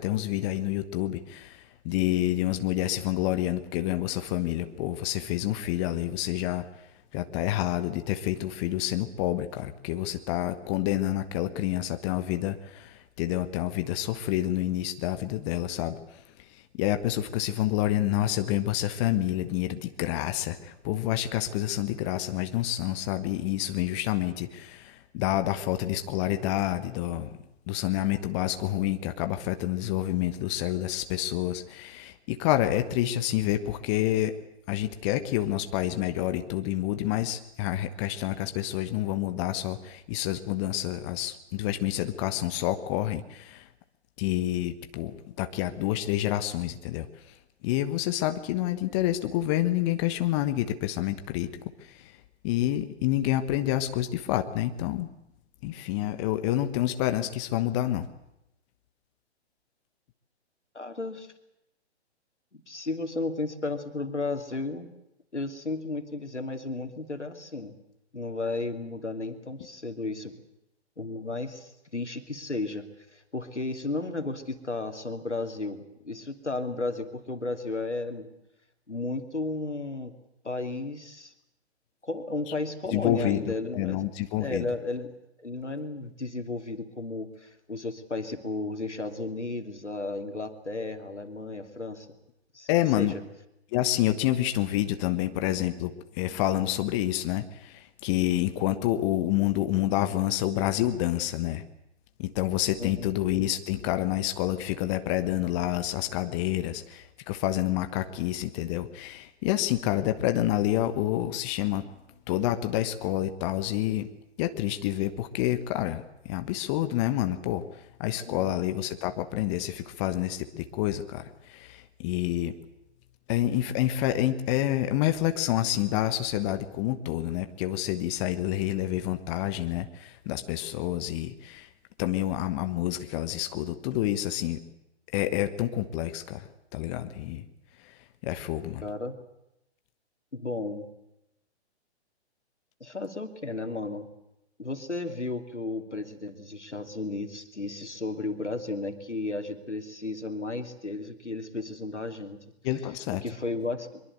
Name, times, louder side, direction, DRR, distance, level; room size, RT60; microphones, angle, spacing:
voice 1, 0.0-6.6 7.1-16.0 16.8-27.3 27.7-34.4 34.7-43.7 44.2-47.1 47.6-51.5 51.9-52.1 52.4-55.1 55.6-58.1 82.9-84.6 92.7-93.1 93.7-101.6 102.2-111.9 112.3-114.1 114.4-122.5 123.3-131.7 132.0-134.6 135.1-136.5 136.7-137.4 137.8-137.9 138.2-138.8 152.6-153.2, left 13 dB, 25° left, 9 dB, 1.2 m, -28 dB
voice 2, 60.7-61.3 62.5-64.9 65.3-67.7 68.1-70.4 71.0-78.3 78.9-80.1 80.4-81.3 82.0-84.0 84.4-85.1 85.4-92.1 92.5-92.7 93.0-93.2 102.8-103.1 118.2-118.5 138.8-139.2 140.3-140.9 142.8-144.1 144.6-152.4 153.2-154.0, left 2 dB, 90° left, 7 dB, 2.8 m, -34 dB
23.5 x 22.5 x 8.2 m, 0.85 s
figure-of-eight pair, 125°, 34 cm